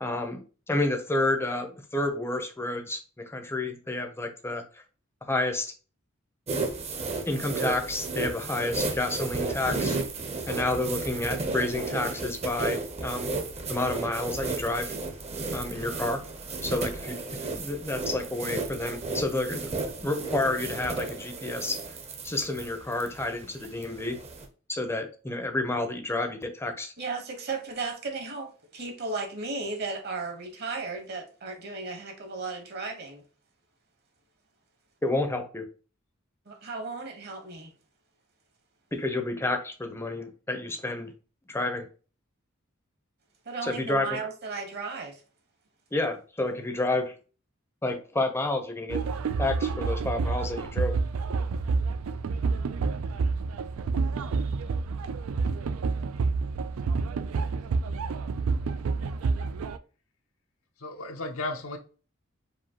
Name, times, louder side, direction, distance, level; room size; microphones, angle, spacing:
voice 1, 0.0-4.8 5.3-5.7 7.3-10.0 10.5-13.3 13.7-14.9 15.5-16.2 16.6-17.2 17.5-21.8 22.2-24.2 24.7-26.9 35.0-35.7 38.9-41.1 41.5-41.9 43.6-44.2 45.9-47.1 47.8-49.0 49.4-50.9, left 2 dB, 10° left, 0.6 m, -30 dB
Footsteps in Sand, 6.5-24.4, right 3 dB, 30° right, 0.7 m, -33 dB
voice 2, 27.0-33.2 36.5-37.7 43.4-45.2, right 4 dB, 50° right, 1.1 m, -35 dB
sound 1, 48.9-59.8, right 4 dB, 85° right, 0.4 m, -29 dB
voice 3, 60.8-61.8, left 2 dB, 80° left, 0.7 m, -34 dB
4.9 x 2.7 x 2.8 m
head